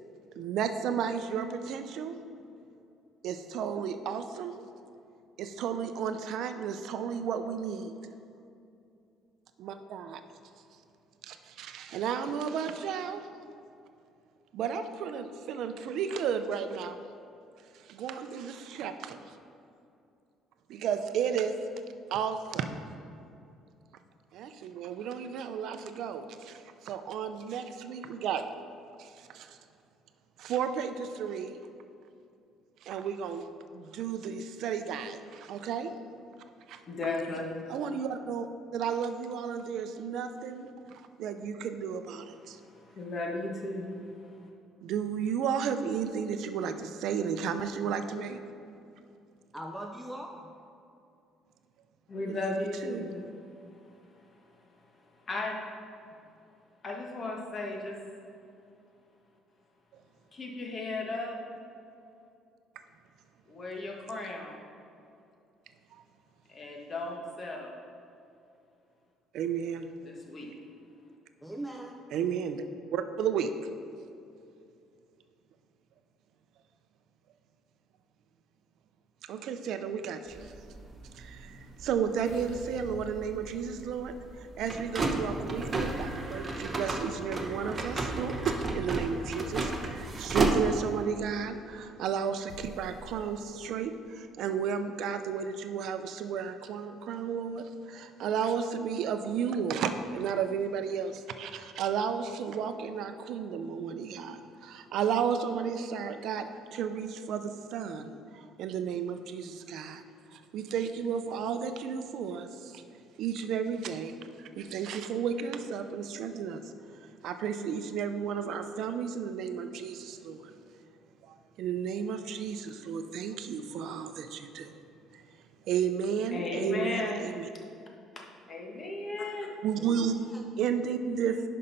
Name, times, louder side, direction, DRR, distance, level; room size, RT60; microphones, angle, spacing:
voice 1, 0.4-2.2 3.2-4.6 5.4-8.0 9.6-10.2 11.2-13.3 14.5-17.1 17.9-19.3 20.7-21.5 22.1-22.7 24.3-28.4 29.0-29.6 30.4-31.6 32.8-33.5 33.7-35.9 36.7-36.8 37.7-38.5 38.7-42.6 44.8-48.4 52.3-52.5 52.8-53.1 69.3-69.9 72.1-72.6 72.9-73.5 79.3-80.5 81.1-110.0 110.3-112.8 113.2-116.6 117.2-120.5 121.2-124.8 125.1-125.2 125.7-127.5 129.6-130.2 130.6-131.4, right 7 dB, 70° right, 9 dB, 0.5 m, -33 dB
voice 2, 36.9-37.4 42.4-44.5 52.1-53.2 55.3-55.6 56.1-56.2 56.8-58.0 60.3-61.4 63.5-64.6 66.5-67.7 70.0-70.5 126.3-127.2 128.5-129.6, left 2 dB, 35° left, 0 dB, 1.4 m, -36 dB
voice 3, 49.5-50.5 71.4-72.1 129.7-129.9 130.1-130.5, right 1 dB, ahead, 2 dB, 0.5 m, -41 dB
sound 1, 80.3-91.0, right 2 dB, 25° right, 0.9 m, -33 dB
sound 2, 82.3-83.9 85.3-86.8 89.4-90.2 92.5-93.6, left 3 dB, 65° left, 0.8 m, -48 dB
10.5 x 5.5 x 4.0 m, 2.6 s
cardioid pair, 110°, 0 cm